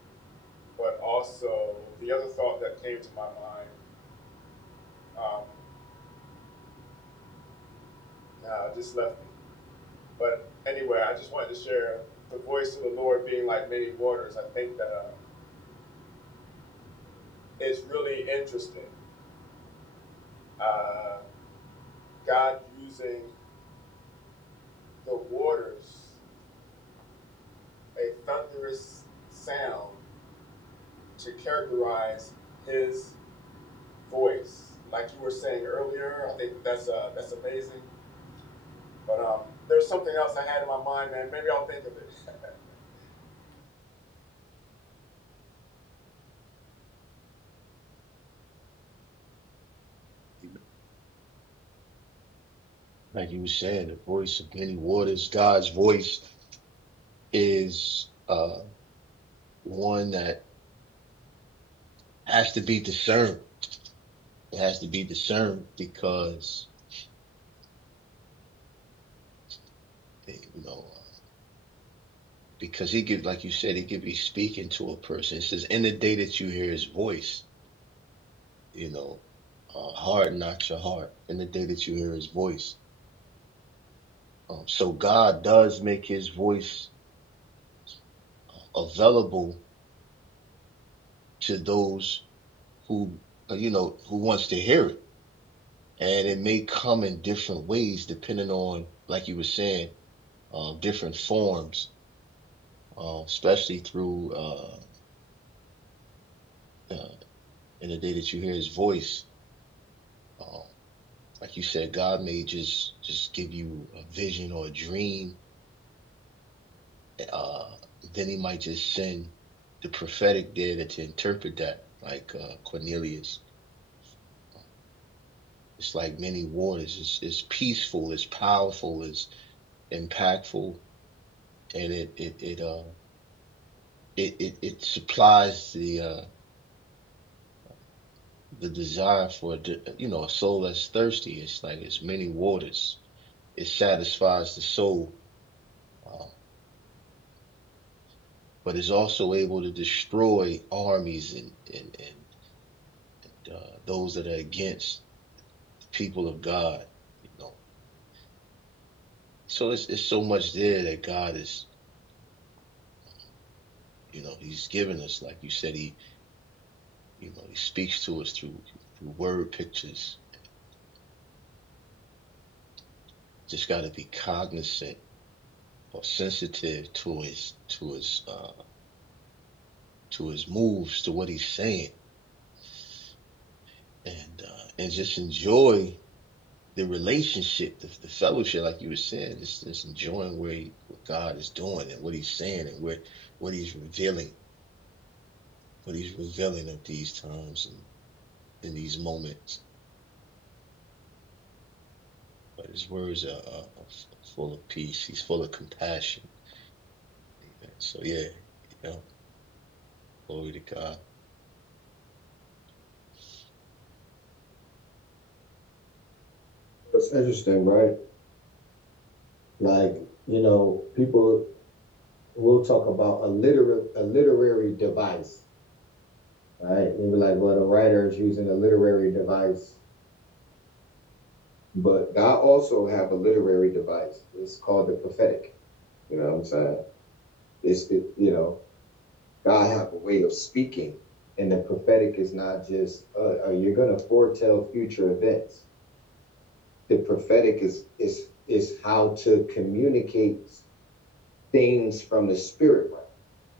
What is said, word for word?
But also, the other thought that came to my mind, um, nah, it just left me. But anyway, I just wanted to share the voice of the Lord being like many waters. I think that uh, it's really interesting. Uh, God using the waters, a thunderous sound, to characterize his voice. Like you were saying earlier, I think that's uh, that's amazing. But um, there's something else I had in my mind, man. Maybe I'll think of it. Like you were saying, the voice of many waters, God's voice is uh, one that has to be discerned. It has to be discerned because, you know, because he could, like you said, he could be speaking to a person. It says, in the day that you hear his voice, you know, uh, harden not your heart. In the day that you hear his voice. Um, so God does make his voice available to those who, uh, you know, who wants to hear it. And it may come in different ways depending on, like you were saying, uh, different forms, uh, especially through, uh, uh, in the day that you hear his voice. Uh, like you said, God may just, just give you a vision or a dream. Uh, then he might just send the prophetic there to interpret that, like uh, Cornelius. It's like many waters. It's, it's peaceful, it's powerful, it's impactful, and it it it uh it it, it supplies the uh, the desire for you know a soul that's thirsty. It's like it's many waters. It satisfies the soul. Uh, but is also able to destroy armies and, and, and, and uh, those that are against the people of God, you know. So it's, it's so much there that God is, you know, he's given us, like you said, he, you know, he speaks to us through, through word pictures. Just got to be cognizant or sensitive to his to his uh, to his moves, to what he's saying, and uh, and just enjoy the relationship, the, the fellowship, like you were saying. Just, just enjoying where he, what God is doing and what he's saying and what what he's revealing, what he's revealing at these times and in these moments. But his words are, are, are full of peace. He's full of compassion. Amen. So yeah, you know, glory to God. It's interesting, right? Like, you know, people will talk about a literary, a literary device, right? Maybe like, well, the writer is using a literary device. But God also have a literary device. It's called the prophetic. You know what I'm saying? It's, it, you know, God have a way of speaking. And the prophetic is not just, uh, uh, you're going to foretell future events. The prophetic is, is, is how to communicate things from the spirit realm.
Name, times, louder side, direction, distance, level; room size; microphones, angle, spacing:
voice 1, 0.0-24.1 24.5-24.6 24.9-26.4 26.8-26.9 27.5-27.6 27.9-43.4, left 2 dB, 20° left, 1.6 m, -32 dB
voice 2, 53.1-56.3 57.3-58.7 59.6-60.4 62.3-63.4 64.5-66.7 66.9-67.1 70.3-71.0 72.6-77.4 78.7-79.2 79.7-82.7 84.5-86.9 87.9-88.0 88.5-89.5 91.4-92.2 92.9-93.2 93.5-95.0 96.0-99.9 100.5-101.9 103.0-104.8 106.9-107.2 107.8-109.2 110.4-110.7 111.4-115.3 117.3-119.3 119.8-123.4 125.8-129.5 129.9-130.7 131.7-132.9 134.2-136.3 138.5-143.0 143.6-145.1 146.1-146.3 148.7-152.2 153.4-155.0 155.9-156.8 157.4-157.5 159.5-161.6 164.1-166.1 167.2-168.6 169.0-170.2 173.5-174.9 175.9-178.5 180.1-181.9 182.6-183.1 184.0-185.9 186.8-190.7 191.1-194.3 195.9-197.8 198.6-199.6 202.7-206.2 206.5-206.7 207.8-208.3 208.8-209.0 210.3-211.0 213.2-213.4, right 4 dB, 30° right, 0.4 m, -28 dB
voice 3, 216.9-217.9 219.6-221.4 222.3-225.2 226.6-229.5 231.7-235.4 236.1-236.8 237.6-238.5 239.4-240.9 241.4-245.4 246.9-248.2 248.5-250.3 251.5-253.0, equal, 60° left, 1.2 m, -22 dB
5.2 x 4.3 x 2.3 m
head